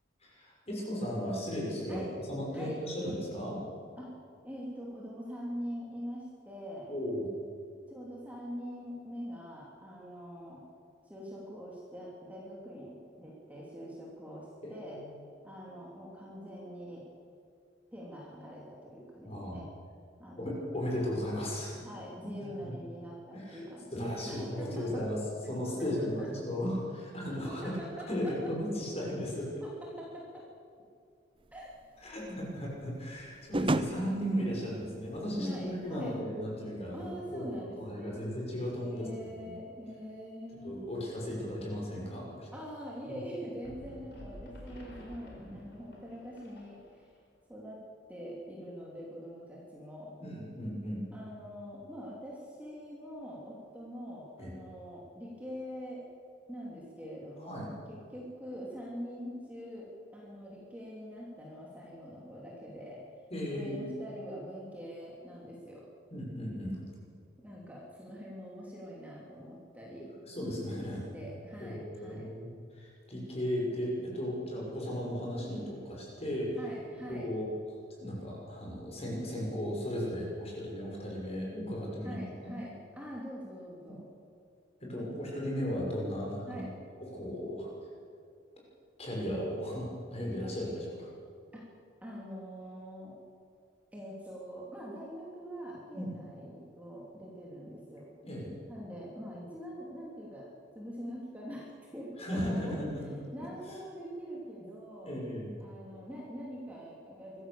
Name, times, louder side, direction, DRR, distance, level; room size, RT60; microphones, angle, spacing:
voice 1, 0.2-3.6 6.9-7.3 14.6-15.0 19.2-19.6 20.4-21.7 22.2-22.3 22.6-22.7 23.3-23.6 23.9-25.2 25.5-27.8 28.1-29.5 32.0-39.6 40.6-42.5 45.4-45.6 50.2-51.0 54.4-54.5 57.4-57.7 63.3-63.9 66.1-66.8 70.0-71.0 71.6-76.5 77.1-77.5 78.0-82.5 84.8-86.6 87.1-87.7 89.0-91.1 95.9-96.1 98.2-98.5 102.2-103.0 105.0-105.6, equal, 30° left, -2 dB, 6.1 m, -36 dB
voice 2, 4.4-6.9 7.9-10.6 11.0-15.0 15.4-17.0 17.9-19.7 20.2-20.6 21.8-25.1 25.8-26.3 27.4-27.7 28.0-28.3 29.6-30.4 31.5-31.7 35.4-36.1 36.9-38.2 38.9-40.8 42.5-47.1 47.5-47.8 48.1-50.1 51.1-56.0 56.5-63.0 63.5-65.8 67.4-70.1 71.1-72.3 76.6-77.3 82.0-84.1 86.5-86.7 91.5-91.6 92.0-93.2 93.9-98.1 98.6-102.8 103.3-105.2 105.6-107.5, equal, 10° right, -4 dB, 3.0 m, -44 dB
Guitar Drop, 31.5-36.2, right 2 dB, 25° right, 0.6 m, -36 dB
sound 1, 43.6-47.2, equal, 55° left, 4.6 m, -50 dB
24.5 x 15.0 x 7.0 m, 2.3 s
head